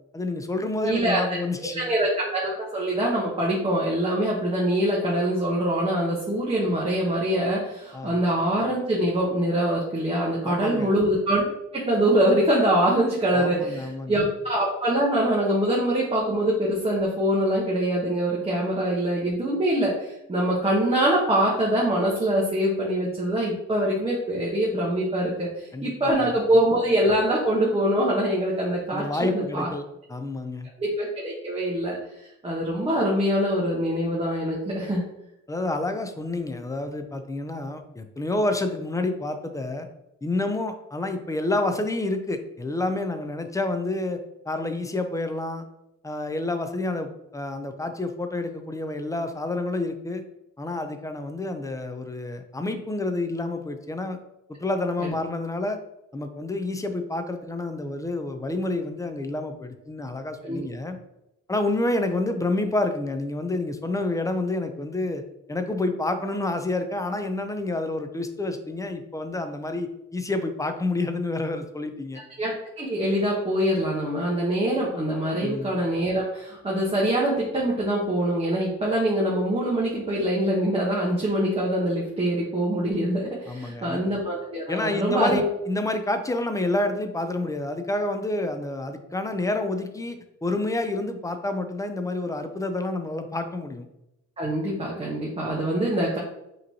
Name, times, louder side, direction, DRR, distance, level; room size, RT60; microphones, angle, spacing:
voice 1, 0.1-1.9 7.9-8.2 10.4-10.9 13.3-14.2 25.7-26.3 28.9-29.8 30.1-30.7 35.5-39.9 40.2-44.2 44.5-45.6 46.0-50.2 50.6-54.2 54.5-55.8 56.1-61.0 61.5-65.2 65.5-72.2 75.4-75.8 83.5-84.0 84.7-93.9, left 2 dB, 10° left, 7 dB, 0.5 m, -29 dB
voice 2, 0.8-1.2 1.7-29.7 30.8-32.0 32.4-35.1 55.0-55.2 60.4-60.6 72.4-85.4 94.4-96.2, right 1 dB, 20° right, -4 dB, 1.0 m, -24 dB
5.1 x 3.0 x 2.8 m, 0.88 s
cardioid pair, 90°, 30 cm